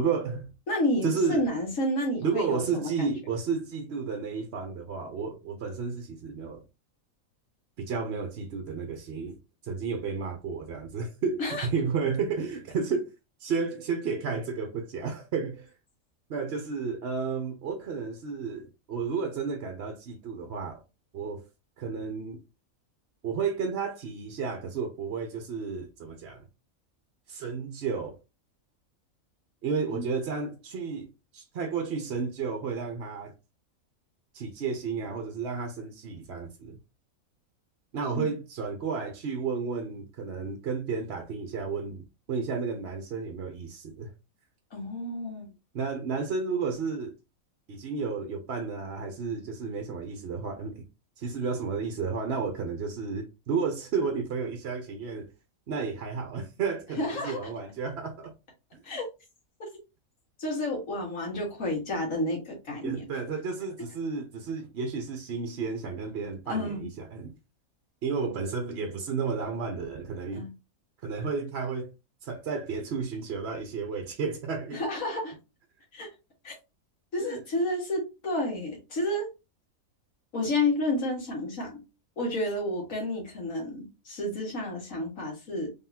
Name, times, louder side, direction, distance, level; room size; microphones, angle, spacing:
voice 1, 0.0-0.5 1.0-1.5 2.2-6.6 7.8-9.4 9.6-13.1 13.4-15.7 16.3-20.8 21.1-21.4 21.8-22.4 23.2-26.5 27.3-28.2 29.6-33.3 34.3-36.8 37.9-44.1 45.7-47.1 47.7-50.8 51.2-55.3 55.7-58.3 58.7-58.8 62.8-67.3 68.0-70.4 71.0-71.9 72.2-74.8 77.2-77.4, right 5 dB, 55° right, 0.9 m, -32 dB
voice 2, 0.7-3.1 11.4-11.7 29.9-30.1 38.2-38.3 44.7-45.5 57.0-57.4 58.8-59.0 60.4-63.1 66.5-66.9 70.3-70.5 74.7-75.3 75.9-76.1 76.4-76.5 77.1-79.3 80.3-81.8 82.2-85.7, left 1 dB, 70° left, 2.2 m, -30 dB
3.8 x 3.6 x 2.8 m
omnidirectional pair, 1.5 m